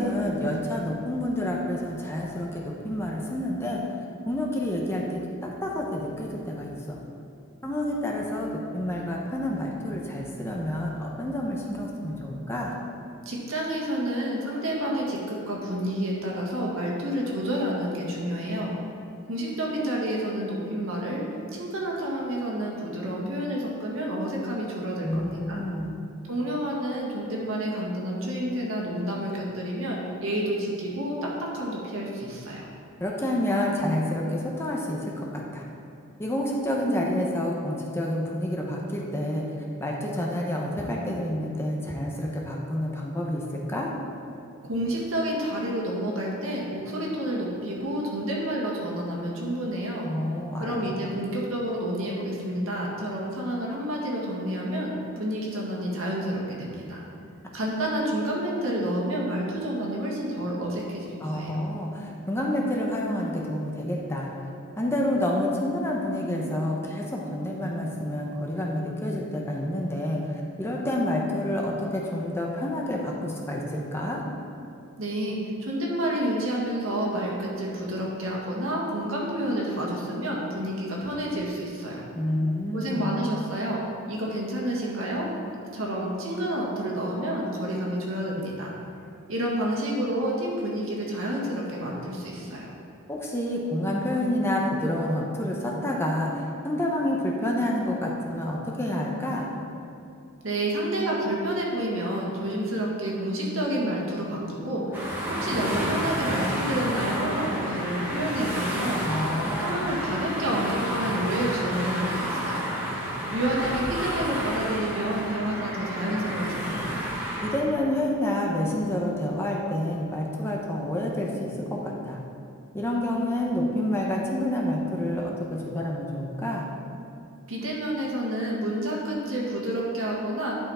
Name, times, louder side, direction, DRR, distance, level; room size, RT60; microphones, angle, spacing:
voice 1, 0.0-3.8 4.3-7.0 7.6-12.8 25.0-26.0 33.0-35.6 36.2-39.4 39.8-43.9 50.0-51.1 61.2-64.3 64.8-70.2 70.6-74.2 82.1-83.2 93.1-99.5 109.0-109.9 117.4-122.2 122.7-126.7, left 1 dB, 10° left, -2 dB, 0.9 m, -28 dB
voice 2, 13.3-18.7 19.3-21.2 21.5-25.6 26.3-32.7 44.6-50.1 50.6-54.9 55.2-57.0 57.5-61.6 75.0-82.0 82.7-83.8 84.1-85.3 85.7-88.7 89.3-92.7 100.4-105.0 105.3-109.0 109.6-112.6 113.3-117.0 127.5-130.5, right 1 dB, 75° right, -3 dB, 1.8 m, -29 dB
sound 1, 104.9-117.6, equal, 10° right, 1.5 m, -30 dB
11.0 x 5.6 x 4.3 m, 2.7 s
head